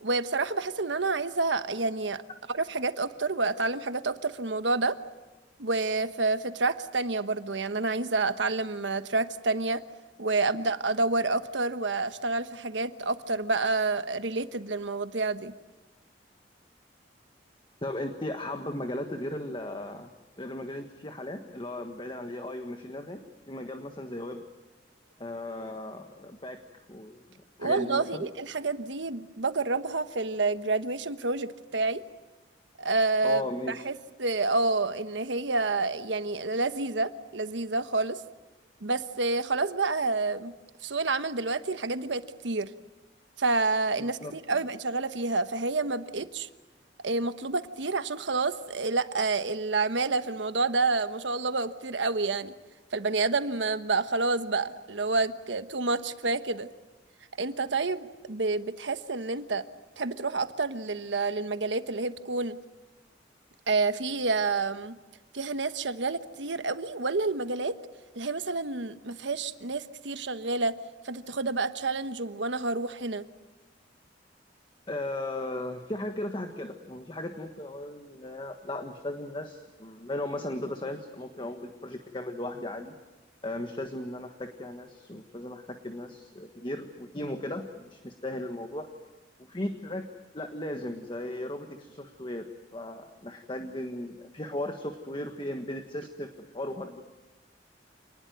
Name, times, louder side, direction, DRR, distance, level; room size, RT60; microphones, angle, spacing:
voice 1, 0.0-2.2 2.5-5.0 5.6-9.8 10.2-15.5 27.6-32.0 32.8-33.4 33.8-33.9 34.2-38.2 38.8-40.5 40.8-42.7 43.4-46.5 47.0-52.5 52.9-56.7 57.4-59.6 60.0-62.6 63.7-65.0 65.3-67.8 68.1-70.7 71.0-73.2, right 3 dB, 80° right, 11 dB, 1.2 m, -29 dB
voice 2, 17.8-20.1 20.4-23.2 23.5-24.4 25.2-26.6 26.9-27.3 27.6-28.3 33.2-33.8 44.0-44.3 74.9-82.9 83.4-88.9 89.5-90.1 90.3-92.5 92.7-97.0, left 1 dB, 25° left, 6 dB, 1.5 m, -36 dB
28.0 x 20.0 x 9.3 m, 1.1 s
head